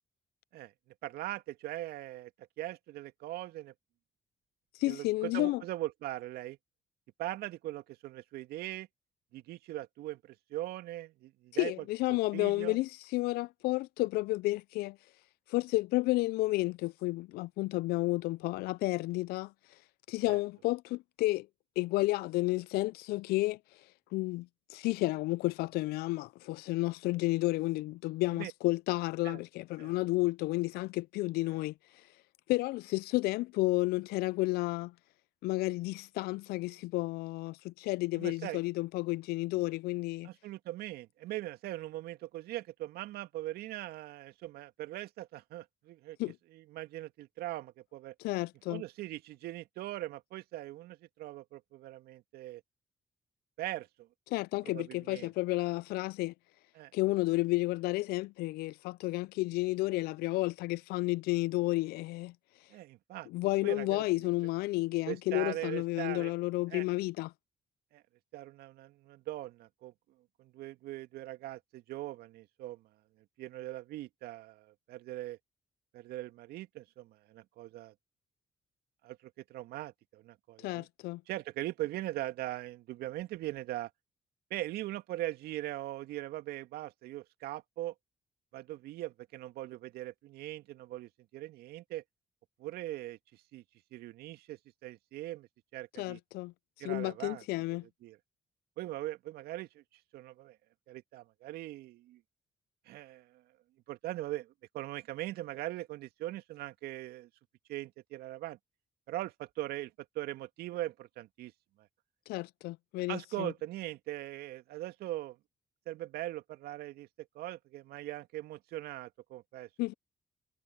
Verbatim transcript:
Eh, ne parlate, cioè t'ha chiesto delle cose, ne Sì, sì, n cosa diciamo cosa vuol fare lei? Ti parla di quello che sono le sue idee, gli dici la tua impressione, gli gli dai Sì, qualche diciamo abbiamo un consiglio? bellissimo rapporto proprio perché forse proprio nel momento in cui, mhmm, appunto abbiamo avuto un po' la perdita, ci siamo un Certo. po' tutte eguagliate, nel senso che, mhmm, sì c'era comunque il fatto che mia mamma fosse il nostro genitore, quindi dobbiamo Sì, ascoltarla certo, perché è proprio un certo. adulto, quindi sa anche più di Cer noi. Però allo stesso tempo non c'era quella magari distanza che si può succede di Ma avere di sai solito un po' coi genitori, quindi Assolutamente. E beh, ma sai in un momento così anche tua mamma poverina, insomma per lei è stata che s immaginati il trauma che può ave in fondo Certo. sì, dici genitore, ma poi sai uno si trova proprio veramente perso Certo, anche perché poi c'è probabilmente. proprio la frase Eh. che uno dovrebbe ricordare sempre, che il fatto che anche i genitori è la prima volta che fanno i genitori e Eh infatti, vuoi poi i non vuoi ragazzi sono re umani che anche loro restare stanno vivendo la restare loro eh. prima vita. Eh, restare una una una donna co co con due due due ragazze giovani, insomma, nel pieno della vita, perdere perdere il marito, insomma, è una cosa altro che traumatica, una cosa lì Certo. certo che lì poi viene da da indubbiamente viene da beh, lì uno può reagire o dire: "Vabbè basta, io scappo, vado via perché non voglio vedere più niente, non voglio sentire niente." Oppure ci si ci si riunisce, si sta insieme, si cerca di Certo, si tirare combatte avanti, voglio insieme. dire. Poi vabbè poi magari ci ci sono vabbè, per carità, magari, ehm, l'importante vabbè, economicamente magari le condizioni sono anche sufficienti a tirare avanti, però il fattore il fattore emotivo è importantissimo, ecco. Certo, verissimo. Ascolta niente, adesso sarebbe bello parlare di 'ste cose perché m'hai anche emozionato confesso.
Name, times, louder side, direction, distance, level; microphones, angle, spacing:
voice 1, 1.0-2.3 2.6-3.7 4.9-6.6 7.2-8.9 9.3-11.7 12.1-12.8 20.2-20.4 28.3-28.5 29.2-29.4 29.8-29.9 38.1-38.6 40.2-46.2 46.5-48.1 48.7-52.6 53.6-54.1 54.7-55.3 56.8-56.9 62.7-63.3 63.6-64.0 65.1-66.3 66.7-66.8 67.9-68.0 68.3-69.9 70.4-72.8 73.4-75.4 75.9-77.9 79.0-80.9 81.3-83.9 84.5-87.9 88.5-92.0 92.6-93.6 93.9-96.2 96.8-97.4 98.0-98.2 98.8-100.6 100.9-102.2 102.9-103.4 103.9-107.3 107.7-108.6 109.1-111.5 111.8-111.9 113.1-115.4 115.9-119.7, right 15 dB, 70° right, 2.3 m, -41 dB
voice 2, 4.7-5.6 11.5-15.0 15.5-19.8 20.1-21.5 21.8-32.1 32.5-34.9 35.4-40.3 46.2-46.4 48.2-48.8 54.3-56.3 56.9-62.3 62.6-62.7 63.3-67.3 80.6-81.2 96.0-96.5 96.8-97.9 112.3-113.5 119.8-119.9, left 20 dB, 70° left, 0.7 m, -32 dB
hypercardioid pair, 40°, 17 cm